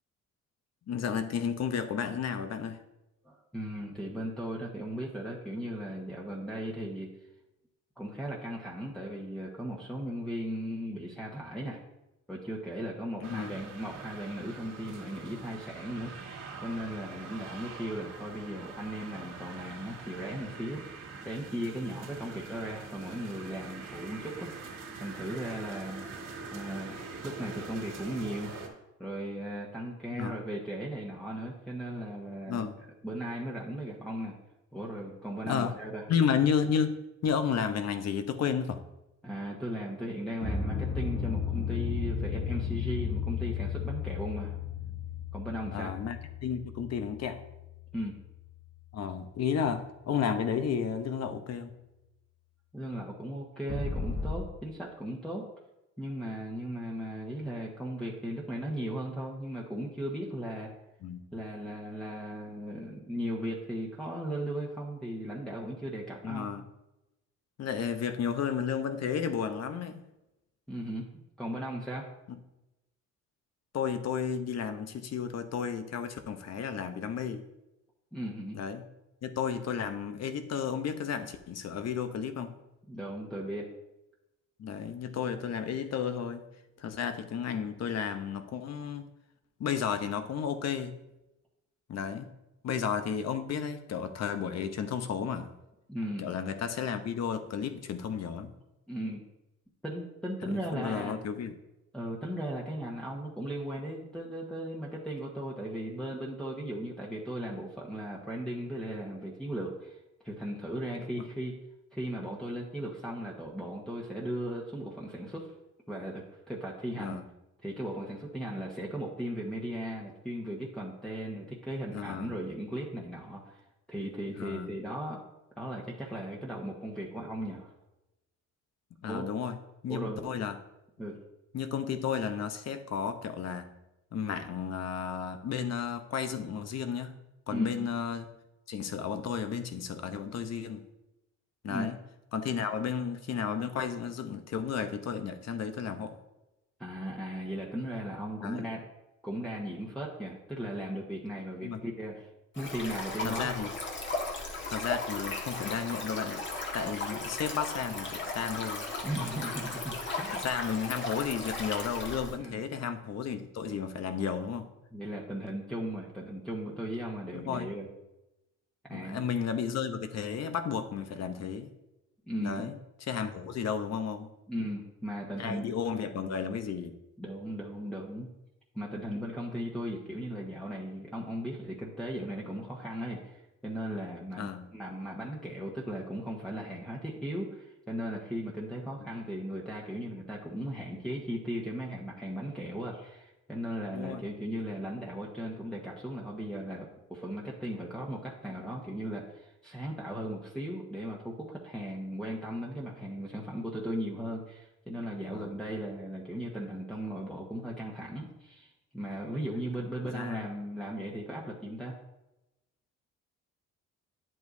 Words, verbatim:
Dạo này tình hình công việc của bạn thế nào vậy bạn ơi? Ừ, thì bên tôi đó thì ông biết rồi đó, kiểu như là dạo gần đây thì cũng khá là căng thẳng, tại vì ờ, có một số nhân viên bị sa thải nè, rồi chưa kể là có một hai bạn một hai bạn nữ trong team lại nghỉ thai sản nữa, cho nên là lãnh đạo mới kêu là thôi bây giờ anh em làm còn làm á thì ráng một xíu, ráng chia cái nhỏ cái công việc đó ra và mỗi người làm phụ một chút á. Thành thử ra là à, lúc này thì công việc cũng nhiều, rồi à, tăng ca rồi Ờ, về trễ này nọ nữa, cho nên là, là ờ, bữa nay mới rảnh mới gặp ông nè. Ủa rồi còn bên ông sao ờ. ta? Nhưng mà như như như ông làm về ngành gì tôi quên mất rồi. À, tôi làm tôi hiện đang làm marketing cho một công ty về ép em xê giê, một công ty sản xuất bánh kẹo không mà. Còn bên ông sao? Ờ, marketing cho công ty bánh kẹo. Ừ, Ờ, ý là ông làm cái đấy thì lương lậu ok không? lương lậu cũng ok, cũng tốt, chính sách cũng tốt. Nhưng mà nhưng mà mà ý là công việc thì lúc này nó nhiều hơn thôi, nhưng mà cũng chưa biết là Ừ. là là là nhiều việc thì có lên lưu hay không thì lãnh đạo vẫn chưa đề cập đó không? Ờ, lại việc nhiều hơn mà lương vẫn thế thì buồn lắm ấy. Ừ, hử. Còn bên ông sao? Tôi thì tôi đi làm chill chill thôi, tôi theo cái trường phái là làm vì đam mê. Ừ, hử. Đấy. Như tôi thì tôi làm editor, ông biết cái dạng chỉnh sửa video clip không? Đúng, tôi biết. Đấy, như tôi thì tôi làm editor thôi. Thật ra thì cái ngành tôi làm nó cũng bây giờ thì nó cũng ok. Đấy, bây giờ thì ông biết đấy, kiểu thời buổi truyền thông số mà, Ừ, kiểu là người ta sẽ làm video clip truyền thông nhiều lắm. ừ. tính tính tính Đấy, ra không bao giờ là nó thiếu việc. ừ, tính ra là cái ngành ông nó cũng liên quan đến tới, tới, tới marketing của tôi, tại vì bên bên tôi ví dụ như tại vì tôi làm bộ phận là branding với lại làm về chiến lược, thì thành thử ra khi khi khi mà bọn tôi lên chiến lược xong là tổ bọn tôi sẽ đưa xuống bộ phận sản xuất và thực và thi hành. Ờ, Thì cái bộ phận sản xuất thi hành là sẽ có một team về media là chuyên về viết content, thiết kế hình ảnh ờ, rồi dựng clip này nọ. Thì thì thì ờ, thì đó đó là chắc chắc là cái đầu một công việc của ông nhỉ. ờ, ủa đúng rồi. ủa Như rồi. tôi là Ừ. như công ty tôi là nó sẽ có kiểu là mảng ờ, bên ờ, quay dựng riêng nhá, Ừ. còn bên ờ, chỉnh sửa bọn tôi, ở bên chỉnh sửa thì bọn tôi riêng. Ừ. Đấy, còn khi nào ở bên khi nào ở bên quay dựng, dựng thiếu người thì tôi lại nhảy sang đấy tôi làm hộ. À, à vậy là tính ra là ông cũng Đấy. đa cũng đa nhiệm phết nha, tức là làm được việc này và việc Nhưng mà kia, muốn team nào là team thật ra đó. thì thật ra thì không phải đa nhiệm đâu bạn ạ, tại sếp bắt sang thì phải sang thôi. Ra mình ham hố gì việc nhiều đâu, lương vẫn thế thì ham hố gì, tội gì mà phải làm nhiều đúng không? Vậy là tình hình chung mà tình hình chung của tôi với ông là đều Đúng rồi. vậy rồi. À. À, mình là bị rơi vào cái thế bắt buộc mình phải làm thế. Ừ. Đấy, chứ ham hố gì đâu đúng không ông? Ừ. Mà tình Ai đi hình ôm việc vào người làm cái gì? đúng đúng đúng mà tình hình bên công ty tôi kiểu như là dạo này ông ông biết thì kinh tế dạo này nó cũng khó khăn ấy, cho nên là mà À, mà mà bánh kẹo tức là cũng không phải là hàng hóa thiết yếu, cho nên là khi mà kinh tế khó khăn thì người ta kiểu như là người ta cũng hạn chế chi tiêu cho mấy hàng mặt hàng bánh kẹo á, cho nên là, đúng là rồi. kiểu kiểu như là lãnh đạo ở trên cũng đề cập xuống là thôi bây giờ là bộ phận marketing phải có một cách nào đó kiểu như là sáng tạo hơn một xíu để mà thu hút khách hàng quan tâm đến cái mặt hàng sản phẩm của tụi tôi nhiều hơn. Cho nên là dạo gần À, đây là là kiểu như tình hình trong nội bộ cũng hơi căng thẳng. Mà ví dụ như bên bên thật bên ông ra làm làm vậy thì có áp lực gì không ta?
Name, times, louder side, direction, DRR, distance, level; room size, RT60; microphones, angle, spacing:
voice 1, 0.9-2.8 13.2-13.5 30.1-30.4 32.5-32.7 35.5-35.7 36.1-37.0 37.2-38.8 45.7-47.5 48.9-51.7 61.0-61.2 66.2-66.6 67.6-70.0 73.7-77.4 78.5-78.8 79.2-82.5 84.6-86.4 86.8-89.1 89.6-90.9 91.9-92.3 92.6-95.5 96.2-98.5 100.5-101.5 117.0-117.2 121.9-122.3 124.4-124.7 129.0-129.6 129.8-130.6 131.5-133.7 134.1-137.1 137.5-138.3 138.7-140.8 141.6-142.0 142.3-146.2 148.4-148.7 151.6-151.8 153.2-153.7 154.7-156.4 156.7-158.8 160.4-164.7 167.3-167.7 168.9-171.7 172.4-172.8 173.1-174.3 175.4-176.9 184.4-184.7 193.9-194.2 205.3-205.5 210.1-210.5, left 7 dB, 60° left, 9 dB, 0.8 m, -33 dB
voice 2, 3.2-7.1 8.0-11.8 12.3-26.1 26.5-28.5 29.0-32.7 33.0-34.3 34.7-36.1 39.2-44.6 45.3-45.9 47.9-48.1 52.7-55.4 56.0-60.7 61.3-66.5 70.7-71.1 71.4-72.1 78.1-78.6 82.9-83.7 95.9-96.2 98.9-99.2 99.8-101.1 101.9-110.0 110.2-111.6 111.9-115.5 115.9-117.2 117.6-123.6 123.9-125.2 125.6-127.7 129.0-129.3 129.9-130.3 131.0-131.2 137.5-137.9 141.7-141.9 146.8-148.8 149.2-152.3 152.6-153.5 159.0-160.5 162.4-162.6 164.9-167.8 168.9-169.2 172.3-172.7 174.5-175.7 177.2-178.3 178.7-212.0, equal, 5° left, -5 dB, 1.2 m, -37 dB
sound 1, 13.2-28.7, right 4 dB, 80° right, 2.4 m, -44 dB
sound 2, 40.4-48.8 53.7-54.4, left 6 dB, 75° left, 3.1 m, -34 dB
Stream, 152.5-162.3, left 2 dB, 40° left, 1.6 m, -36 dB
9.6 x 7.7 x 2.7 m, 0.94 s
cardioid pair, 90°, 30 cm